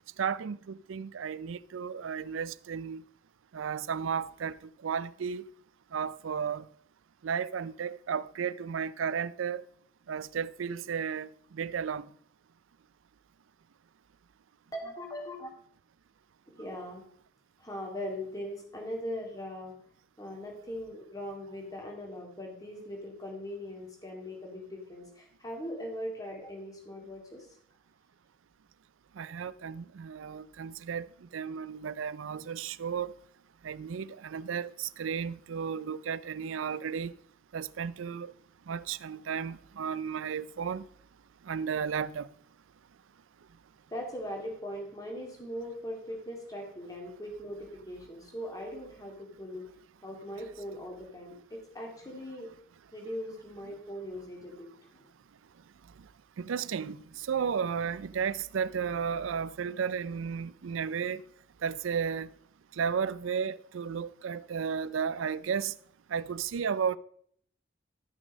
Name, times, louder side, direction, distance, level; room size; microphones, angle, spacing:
voice 1, 0.2-3.0 3.5-4.6 4.8-5.5 5.9-6.7 7.2-9.6 10.1-12.1 29.2-33.1 33.6-37.1 37.5-38.3 38.7-40.9 41.4-42.3 56.4-61.2 61.6-62.3 62.8-65.7 66.1-67.0, right 7 dB, 85° right, 0.4 m, -33 dB
voice 2, 14.7-15.5 16.5-17.0 17.6-19.7 20.2-27.6 43.9-49.7 50.0-52.5 52.9-55.1, equal, 20° left, 2.4 m, -40 dB
12.5 x 6.1 x 5.2 m
head